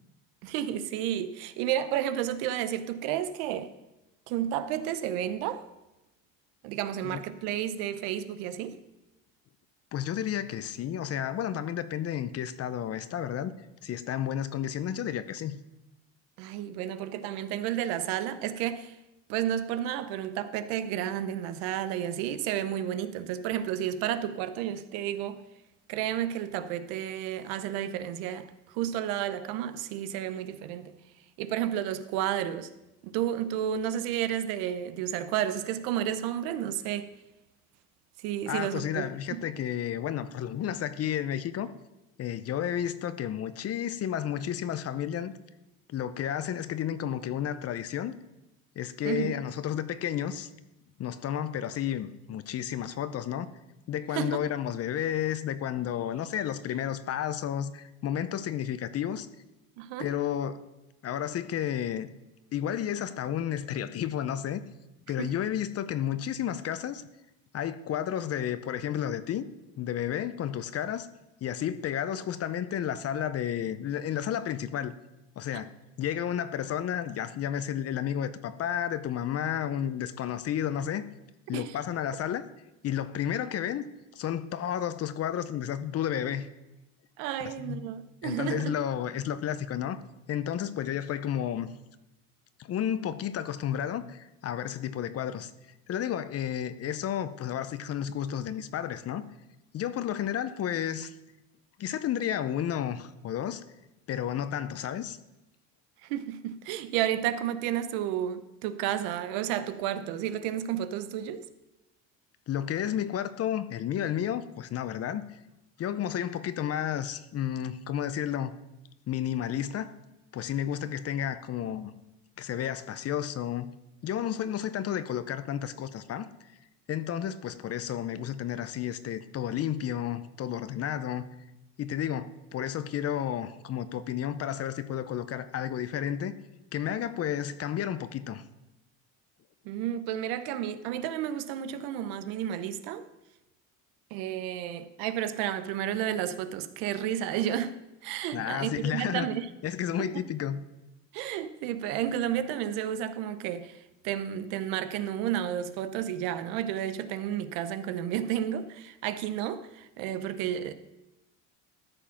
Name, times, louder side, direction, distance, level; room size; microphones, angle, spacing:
voice 1, 0.4-3.7 4.3-5.6 6.6-8.8 16.4-18.9 19.3-25.4 25.9-30.9 31.4-32.7 33.0-37.1 38.2-39.4 49.0-49.4 54.1-54.4 59.8-60.1 65.2-65.3 75.5-75.6 81.5-81.7 87.2-88.8 106.0-111.5 139.6-143.0 144.1-147.8 148.0-149.5 151.1-153.8 154.0-160.7, right 10 dB, 85° right, 0.8 m, -31 dB
voice 2, 9.9-13.6 13.8-15.6 38.5-41.7 42.2-45.3 45.9-48.1 48.8-50.5 51.0-53.5 53.9-59.3 60.0-60.6 61.0-62.1 62.5-64.6 65.1-67.0 67.5-69.4 69.8-71.1 71.4-74.9 75.4-75.7 76.0-81.0 81.5-82.4 82.8-83.8 84.1-86.5 87.4-87.8 88.2-90.0 90.3-91.7 92.6-95.5 95.9-99.3 99.7-101.1 101.8-103.6 104.1-105.2 112.5-115.4 115.8-118.5 119.1-119.9 120.3-121.9 122.4-123.7 124.0-126.5 126.9-131.3 131.8-136.3 136.7-138.4 148.3-149.3 149.6-150.6, left 10 dB, 40° left, 0.7 m, -32 dB
13.0 x 5.0 x 5.8 m
supercardioid pair, 105°, 36 cm